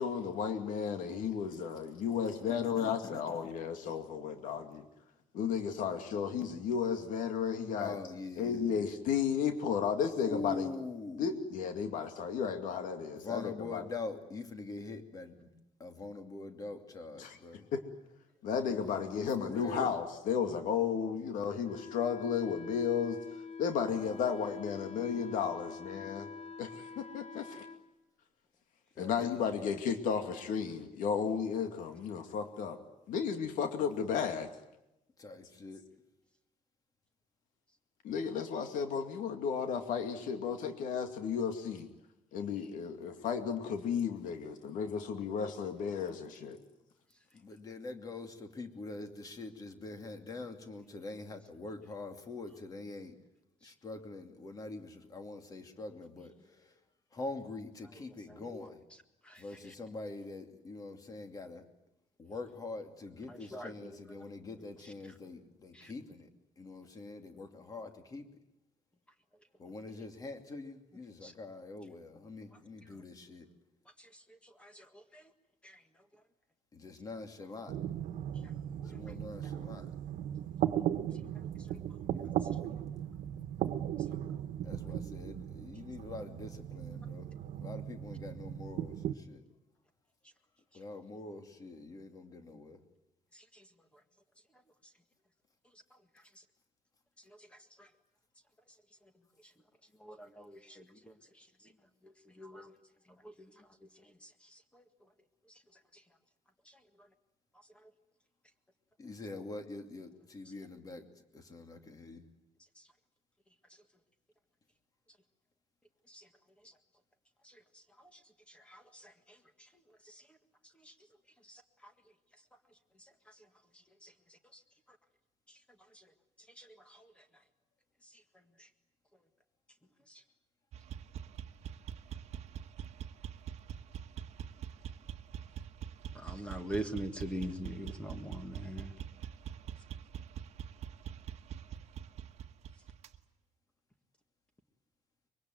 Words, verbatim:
the white man, and he was a U S veteran. I said, "Oh yeah, it's over with, doggy." Them niggas started showing he's a U S veteran. He got oh, yeah. A D H D. They pulled all this nigga about to. This, yeah, they about to start. You already know how that is. Vulnerable that adult. You finna get hit by a vulnerable adult charge, bro. That nigga about to get him a new house. They was like, oh, you know, he was struggling with bills. They about to give that white man a million dollars, man. And now you about to get kicked off a stream. Your only income, you know, fucked up. Niggas be fucking up the bag. Type shit. Nigga, that's why I said, bro, if you want to do all that fighting shit, bro, take your ass to the U F C and be and fight them Khabib niggas, the niggas who be wrestling bears and shit. But then that goes to people that the shit just been handed down to them till they ain't have to work hard for it, till they ain't struggling, well, not even, I want to say struggling, but hungry to keep it going versus somebody that, you know what I'm saying, got to work hard to get this chance, and then when they get that chance, they, they keeping it. You know what I'm saying? They working hard to keep it. But when it's just handed to you, you just like, all right, oh well, let me, let me do this shit. Once your spiritual eyes are open, there ain't no one. It's just nonchalant. It's more nonchalant. That's why I said, you need a lot of discipline, bro. A lot of people ain't got no morals and shit. Without moral shit, you ain't gonna get nowhere. You know what I know is that you don't see this is your real what the top is saying. You said what? Your, your T V in the back, it sounds like I can hear you. To make sure they were cold at night. See from the quarterback. I'm not listening to these niggas no more, man.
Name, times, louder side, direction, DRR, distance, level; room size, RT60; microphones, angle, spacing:
voice 1, 0.0-4.9 5.3-8.0 8.4-10.7 11.2-13.8 17.2-17.4 17.7-17.8 18.4-23.2 23.6-26.3 26.6-27.7 29.0-32.8 33.1-34.5 38.0-41.9 42.3-46.6, left 7 dB, 85° left, 6 dB, 2.4 m, -33 dB
voice 2, 2.2-3.4 7.8-8.6 10.2-11.2 13.1-15.5 15.8-17.7 18.7-19.0 19.4-20.0 23.9-24.6 28.9-29.7 35.2-35.9 47.3-53.2 53.6-56.8 57.1-58.8 59.4-61.7 62.2-66.3 66.6-68.4 69.6-73.5 76.7-77.8 78.8-79.9 84.6-89.4 90.7-92.8 109.0-112.3, left 3 dB, 30° left, 6 dB, 2.7 m, -44 dB
Wind instrument woodwind instrument, 21.6-27.8, left 5 dB, 55° left, 2.3 m, -46 dB
voice 3, 58.3-58.7 59.2-59.7 63.3-63.9 64.2-64.3 64.8-64.9 65.7-65.9 71.2-71.3 74.0-75.3 75.6-75.8 78.8-79.1 81.6-81.8 82.6-82.8 93.3-93.7 95.9-96.4 97.2-97.9 99.4-99.5 100.0-101.7 102.0-102.7 103.1-104.8 105.5-106.0 106.6-107.1 107.7-107.9 112.7-112.9 116.1-116.3 116.6-116.8 117.4-118.2 118.5-119.7 120.0-120.4 120.7-120.9 121.4-121.9 123.0-123.5 123.7-124.6 124.9-125.0 125.5-125.6 125.9-126.1 126.5-127.4 128.0-128.2 128.6-128.7 130.1-130.2 136.1-138.9, equal, 10° left, 7 dB, 1.8 m, -46 dB
sound 1, 77.7-89.1, right 11 dB, 80° right, 1.3 m, -37 dB
sound 2, 130.7-143.2, right 9 dB, 55° right, 1.3 m, -44 dB
24.5 x 23.0 x 9.4 m, 0.90 s
cardioid pair, 175°, 13 cm